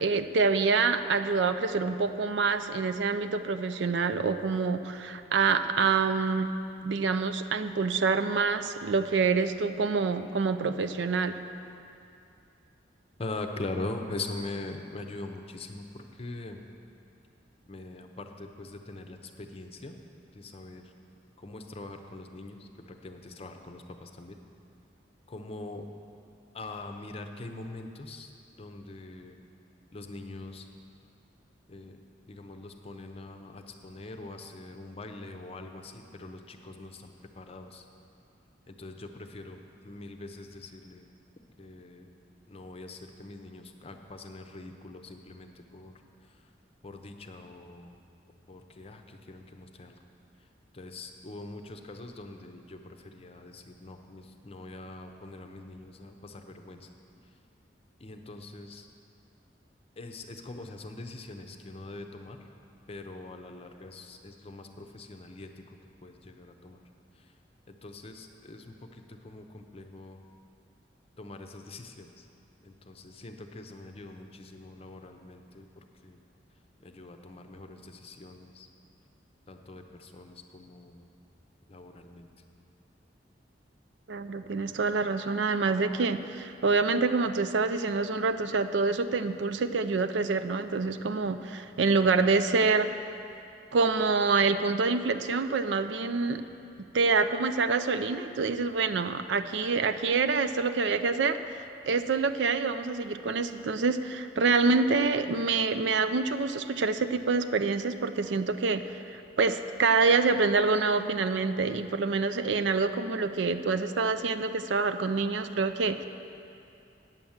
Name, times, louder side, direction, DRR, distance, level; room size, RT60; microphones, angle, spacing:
voice 1, 0.0-6.5 6.8-11.4 84.1-92.9 93.7-96.4 96.9-108.8 109.1-116.0, right 4 dB, 75° right, 10 dB, 0.4 m, -26 dB
voice 2, 13.2-16.6 17.7-19.9 20.3-20.8 21.4-24.4 25.3-25.9 26.5-28.3 28.6-29.4 29.9-30.7 31.7-32.0 32.3-37.8 38.7-41.1 41.6-42.1 42.5-45.9 46.8-48.0 48.5-49.9 50.7-56.9 58.0-58.9 60.0-62.4 62.9-65.5 66.0-66.8 67.8-70.2 71.2-72.3 72.6-75.7 76.0-76.2 76.8-78.7 79.5-81.1 81.7-82.3, left 2 dB, 35° left, 5 dB, 0.6 m, -43 dB
9.0 x 7.6 x 7.2 m, 2.6 s
head